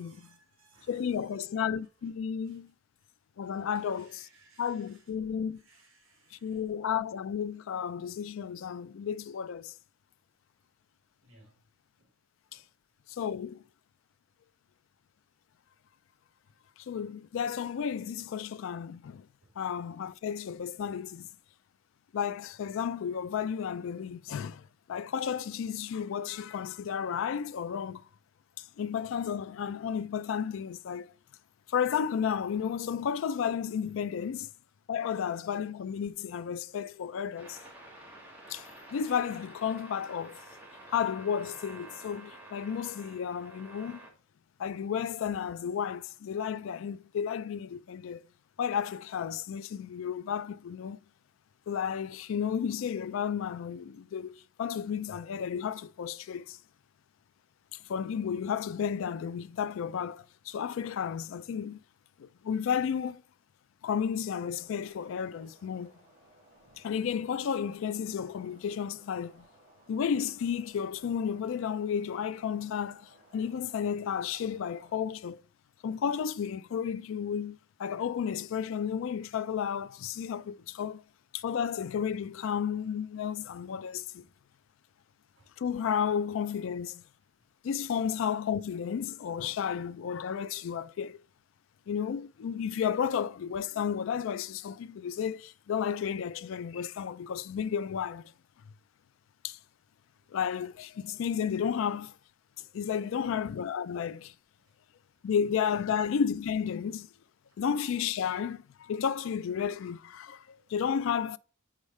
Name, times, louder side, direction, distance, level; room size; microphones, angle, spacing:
voice 1, 0.0-1.6 2.0-2.1 2.4-2.6 3.4-5.1 5.6-6.6 11.2-11.5 12.0-12.1 12.5-12.7 16.5-16.6 19.4-19.6 80.4-80.5 85.3-85.5 102.7-103.4 104.6-104.7 107.5-107.6 110.6-110.7, right 3 dB, 75° right, 1.7 m, -63 dB
voice 2, 0.9-2.7 3.4-4.3 4.6-5.6 6.3-9.8 12.5-12.6 13.1-13.6 16.8-19.3 19.6-21.3 22.1-28.0 28.6-31.1 31.7-34.5 34.9-37.6 38.5-40.4 40.9-44.0 44.6-48.2 48.6-51.0 51.7-56.6 57.9-61.8 62.2-63.2 63.8-65.9 66.8-69.4 69.9-75.4 75.8-81.0 81.3-84.2 85.6-87.0 87.6-91.2 91.9-98.2 99.4-99.6 100.3-102.1 102.7-104.3 105.2-107.1 107.6-111.4, left 7 dB, 65° left, 0.3 m, -32 dB
sound 1, 37.4-44.1, right 2 dB, 10° right, 1.4 m, -50 dB
sound 2, 64.6-75.0, right 1 dB, 25° right, 3.5 m, -61 dB
6.2 x 4.9 x 3.1 m
head